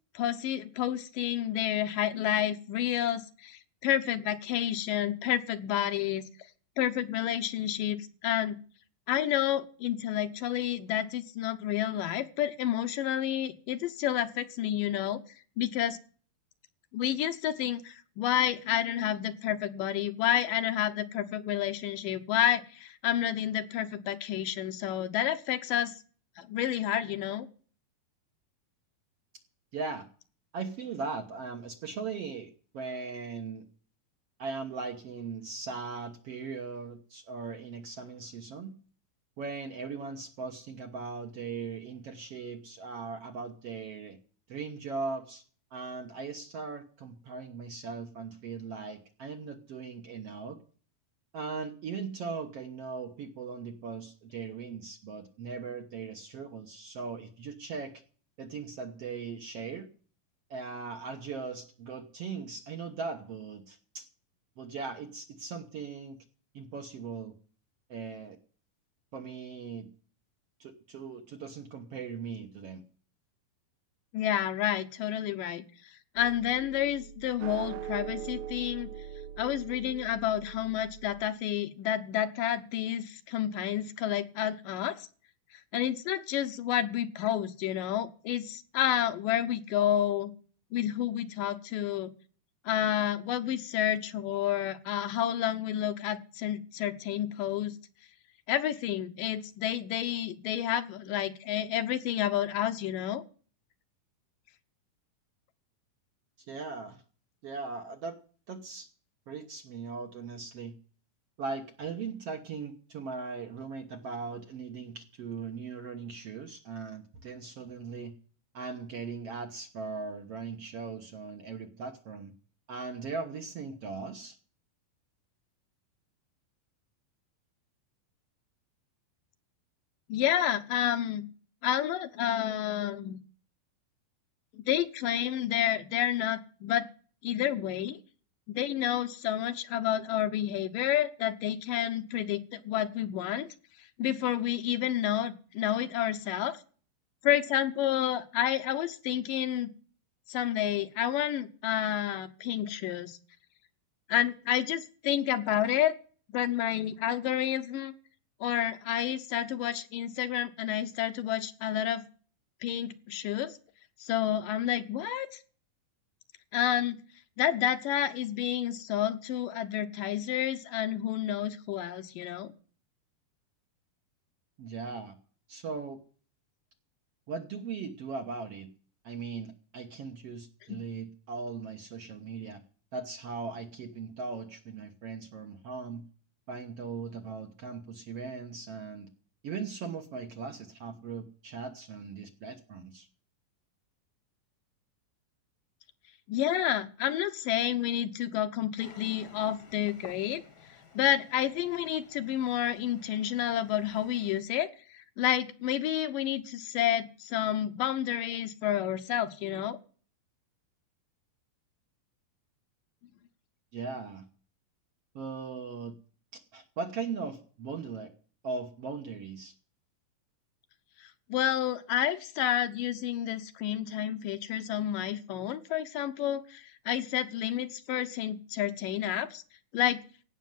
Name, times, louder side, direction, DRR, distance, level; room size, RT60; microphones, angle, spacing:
voice 1, 0.1-6.2 6.8-8.6 9.1-15.2 15.6-16.0 16.9-25.9 26.4-27.5 74.1-75.7 76.2-78.9 79.4-85.1 85.7-90.3 90.7-92.1 92.7-97.7 98.5-103.2 130.1-131.3 131.6-133.2 134.5-136.9 137.2-138.0 138.5-143.5 144.0-146.6 147.2-149.7 150.3-153.2 154.1-155.9 156.3-157.9 158.4-162.0 162.6-163.6 164.0-165.4 166.5-167.0 167.4-172.5 180.7-180.8 196.3-200.4 200.9-209.8 221.0-229.4 229.7-230.0, left 11 dB, 75° left, 9 dB, 2.4 m, -30 dB
voice 2, 29.7-30.1 30.5-33.6 34.4-38.8 39.4-44.2 44.5-45.4 45.7-50.6 51.3-58.0 58.4-59.9 60.5-64.1 64.6-66.2 66.5-67.3 67.9-68.4 69.1-69.9 70.6-72.8 106.5-107.0 107.4-108.2 108.5-108.9 109.3-110.7 111.4-118.1 118.5-122.3 122.7-124.4 174.6-175.1 175.5-176.0 177.3-178.7 179.0-182.6 182.9-186.0 186.5-189.1 189.4-193.1 213.7-214.2 215.1-215.9 216.3-218.1 218.4-219.5, right 5 dB, 60° right, 4 dB, 1.7 m, -39 dB
sound 1, 76.2-81.3, right 9 dB, 85° right, 2.6 m, -42 dB
sound 2, 198.8-204.4, left 6 dB, 45° left, 1.4 m, -54 dB
17.0 x 6.3 x 9.2 m, 0.42 s
omnidirectional pair, 4.1 m